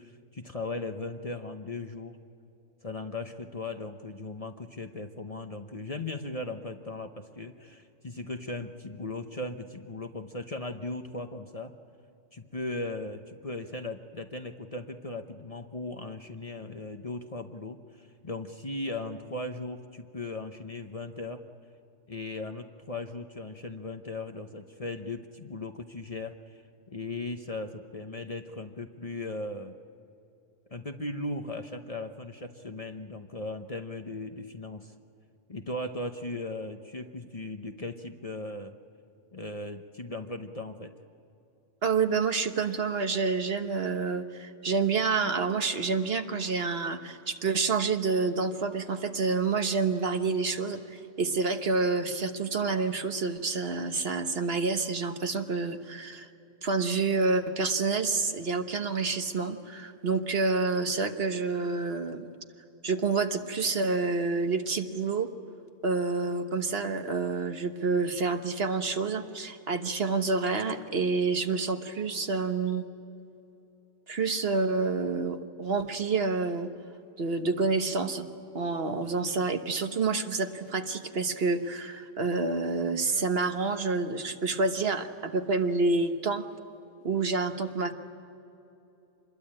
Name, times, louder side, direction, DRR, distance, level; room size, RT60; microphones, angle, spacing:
voice 1, 0.0-2.2 2.8-11.7 12.3-21.4 22.1-26.4 26.9-29.7 30.7-34.9 35.5-38.8 39.3-40.9, left 2 dB, 35° left, 6 dB, 0.9 m, -37 dB
voice 2, 41.8-56.3 56.6-62.3 62.8-65.3 65.8-72.8 74.1-76.7 77.2-78.3 78.5-86.4 87.0-87.9, right 4 dB, 55° right, 7 dB, 1.4 m, -28 dB
26.0 x 21.5 x 8.7 m, 2.8 s
omnidirectional pair, 1.2 m